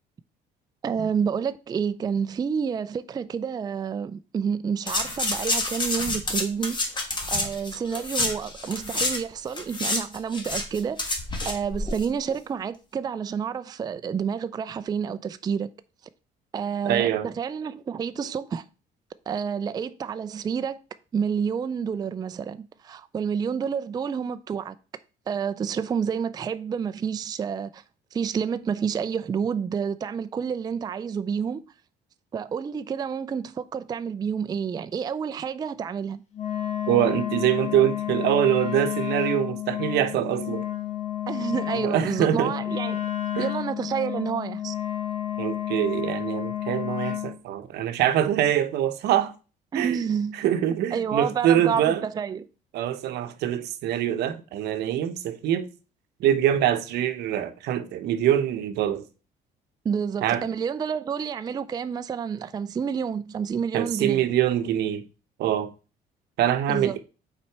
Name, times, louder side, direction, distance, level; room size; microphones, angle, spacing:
voice 1, 0.8-11.2 11.5-15.7 16.5-18.6 19.3-20.8 21.1-24.8 25.3-27.8 28.1-31.6 32.3-36.2 41.3-43.1 43.4-44.8 49.7-50.4 50.7-52.5 59.8-64.2 66.7-67.0, right 7 dB, 25° right, 0.3 m, -29 dB
sound 1, 4.9-9.2 9.5-12.1 12.3-12.4, left 2 dB, 25° left, 1.5 m, -28 dB
voice 2, 16.8-17.3 36.9-40.6 41.8-42.5 43.3-43.5 45.4-49.3 49.7-50.0 50.4-52.0 52.7-55.6 56.2-59.0 60.2-60.4 63.7-65.0 65.4-65.7 66.4-67.0, right 11 dB, 80° right, 0.8 m, -24 dB
Wind instrument woodwind instrument, 36.3-47.4, left 12 dB, 45° left, 1.7 m, -31 dB
5.7 x 4.2 x 4.6 m
cardioid pair, 110°, 17 cm